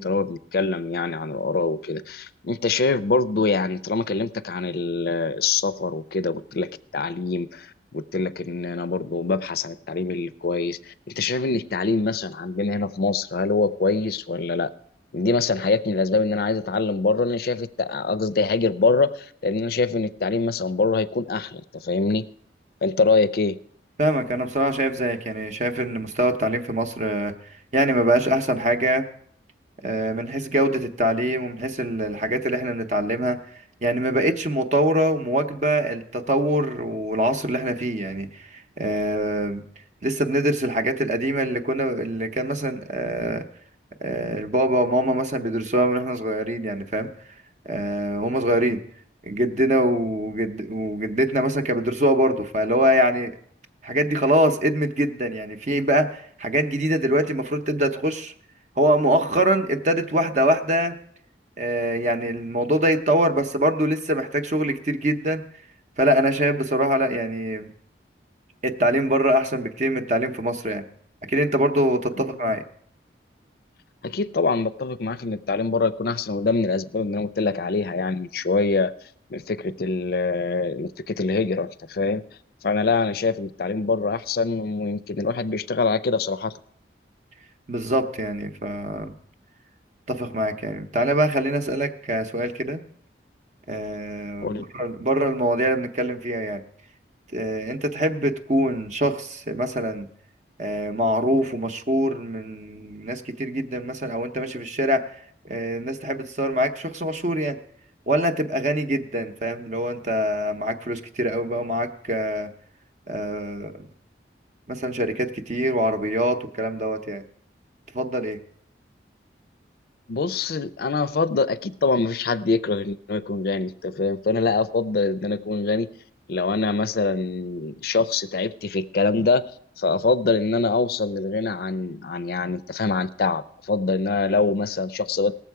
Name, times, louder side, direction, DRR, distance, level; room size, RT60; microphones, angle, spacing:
voice 1, 0.0-14.7 15.1-22.2 22.8-23.6 72.2-72.5 74.0-78.9 79.3-82.2 82.6-86.5 94.4-94.6 120.1-125.9 126.3-129.5 129.8-135.3, left 4 dB, 55° left, 15 dB, 0.5 m, -24 dB
voice 2, 24.0-27.3 27.7-29.0 29.8-33.4 33.8-39.6 40.0-43.4 44.0-47.1 47.7-48.8 49.3-53.3 53.8-58.3 58.8-60.9 61.6-65.4 66.0-67.7 68.6-70.8 71.3-72.6 87.7-89.1 90.1-92.8 93.7-96.6 97.3-100.1 100.6-105.0 105.5-107.6 108.1-112.5 113.1-113.9 114.7-117.2 117.9-118.4, right 1 dB, 40° right, 7 dB, 0.7 m, -24 dB
19.0 x 7.2 x 4.7 m, 0.64 s
head